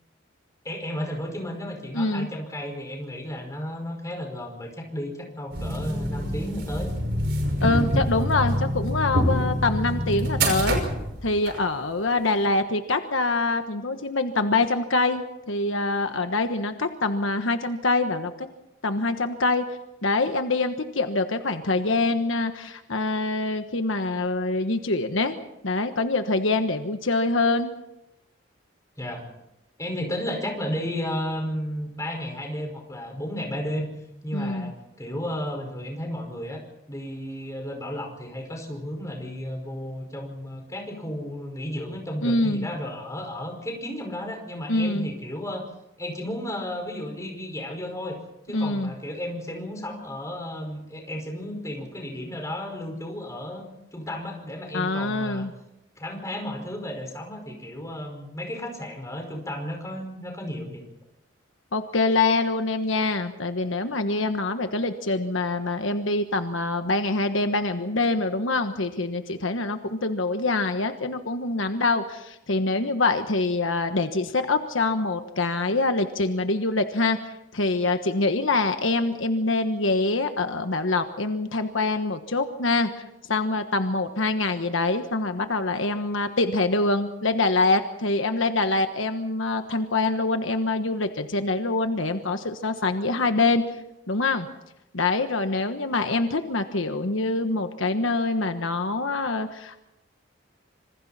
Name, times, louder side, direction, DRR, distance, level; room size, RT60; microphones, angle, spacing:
voice 1, 0.7-6.9 7.6-8.3 29.0-29.2 29.8-33.9 34.2-36.6 36.9-45.7 46.0-48.2 48.5-55.5 56.0-60.8, left 1 dB, 15° left, 2 dB, 5.2 m, -33 dB
voice 2, 1.9-2.3 7.6-10.8 11.2-18.3 18.8-25.4 25.6-27.7 34.3-34.7 42.2-42.7 44.7-45.1 48.5-48.9 54.7-55.5 61.7-82.9 83.3-93.6 94.1-94.5 94.9-99.8, left 3 dB, 75° left, 7 dB, 1.3 m, -25 dB
sound 1, 5.5-11.6, equal, 55° right, 5.6 m, -26 dB
26.5 x 26.0 x 4.3 m, 0.89 s
head